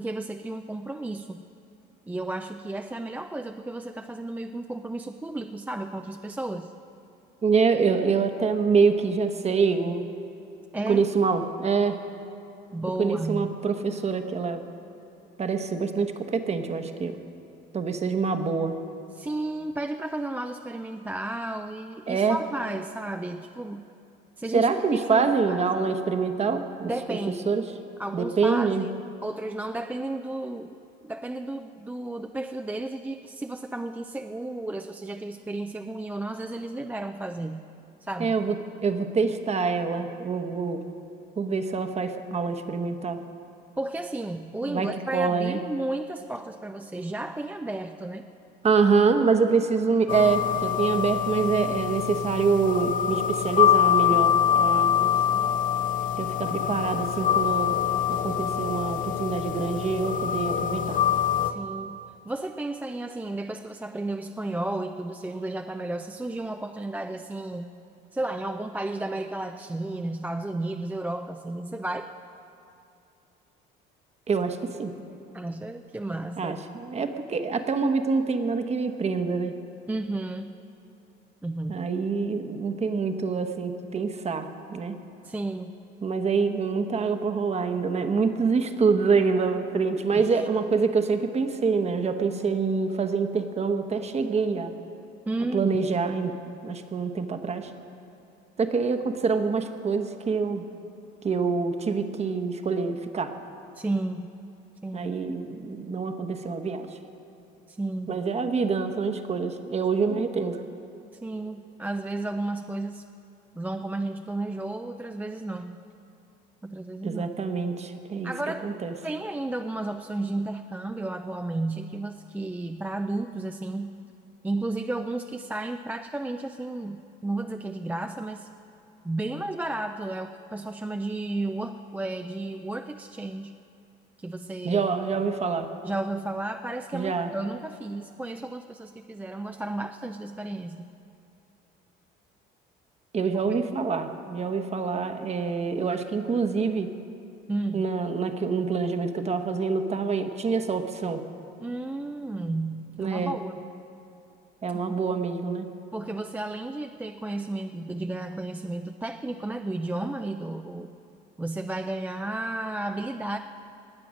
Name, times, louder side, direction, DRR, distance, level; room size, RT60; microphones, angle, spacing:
voice 1, 0.0-1.4 2.1-6.7 10.7-11.0 12.7-13.6 19.1-23.8 24.4-25.6 26.9-27.5 28.0-30.7 31.0-37.7 38.0-38.4 43.8-48.2 55.0-55.5 61.4-67.7 68.1-72.1 75.3-76.5 79.9-80.5 81.4-81.9 85.2-85.7 90.1-90.5 95.3-95.7 103.7-104.3 104.8-105.1 107.7-108.2 110.1-110.3 111.2-113.0 113.5-115.8 116.6-117.2 118.2-118.6 119.0-123.9 124.4-128.5 129.0-133.6 134.2-134.8 135.8-140.9 147.5-147.8 151.6-153.6 154.7-154.9 155.9-160.9 161.4-163.4, right 2 dB, 10° right, 6 dB, 0.4 m, -33 dB
voice 2, 7.4-10.0 10.9-12.0 13.0-14.6 15.4-17.2 17.7-18.7 22.1-22.4 24.5-26.9 27.5-27.6 28.1-28.8 38.2-38.6 38.8-40.8 41.4-43.2 44.6-45.6 48.6-54.9 56.2-57.7 58.1-61.0 74.3-74.9 76.4-79.5 81.7-85.0 86.0-94.7 95.5-96.3 96.6-97.7 98.6-100.6 101.2-103.3 104.9-107.0 108.1-110.6 117.0-118.3 118.6-118.9 134.6-135.7 136.9-137.3 143.1-146.9 147.7-151.2 153.0-153.3 154.6-155.7, right 5 dB, 30° right, 8 dB, 1.0 m, -26 dB
sound 1, 50.1-61.5, left 9 dB, 40° left, 0.6 m, -24 dB
19.5 x 7.7 x 6.4 m, 2.7 s
cardioid pair, 100°, 21 cm